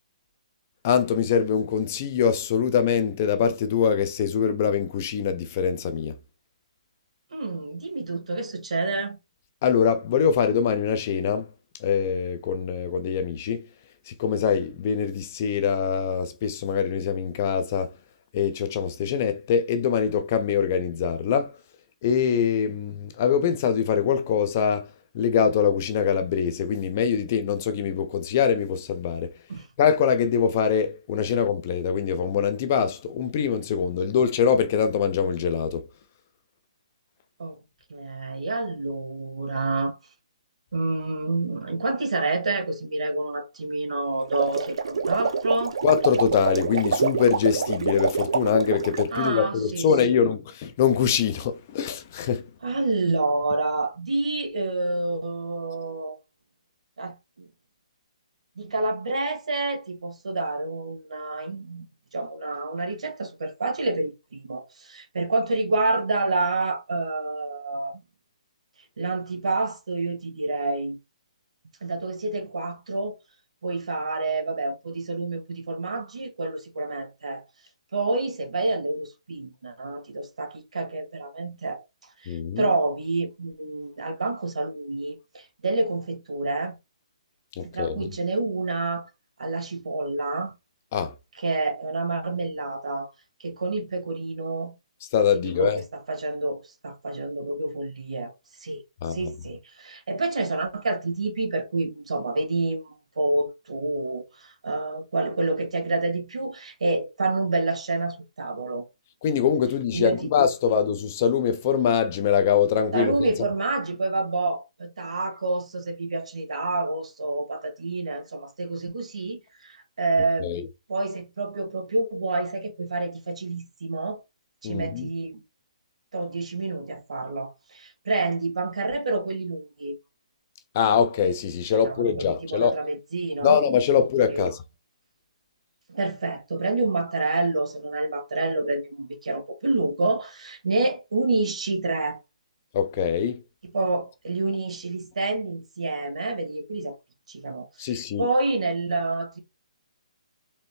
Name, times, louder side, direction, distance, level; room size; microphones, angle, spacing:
voice 1, 0.8-6.2 9.6-11.5 11.8-13.6 14.1-17.9 18.3-21.5 22.0-24.9 25.1-29.3 29.8-35.8 45.8-52.4 82.3-82.6 87.6-88.1 90.9-91.1 95.1-95.8 99.0-99.3 109.2-113.1 120.4-120.6 124.6-125.1 130.7-132.7 133.4-134.6 142.7-143.4 147.8-148.3, left 7 dB, 20° left, 0.3 m, -23 dB
voice 2, 7.3-9.2 29.5-29.7 37.4-37.6 37.9-40.0 40.7-45.7 49.1-50.3 52.6-56.2 57.0-57.5 58.6-61.9 62.1-67.9 69.0-71.0 71.8-73.2 73.6-77.5 77.9-86.8 87.6-89.1 89.4-90.5 91.4-93.1 93.4-94.7 95.3-98.3 98.6-98.8 99.1-108.9 109.9-110.3 112.9-120.5 120.9-124.2 124.6-125.4 126.1-130.0 131.7-133.6 134.0-134.5 135.9-142.2 143.6-147.0 147.3-149.4, right 2 dB, 80° right, 1.8 m, -28 dB
sound 1, 44.2-49.1, right 5 dB, 55° right, 0.6 m, -26 dB
4.2 x 3.0 x 3.1 m
hypercardioid pair, 180°, 4 cm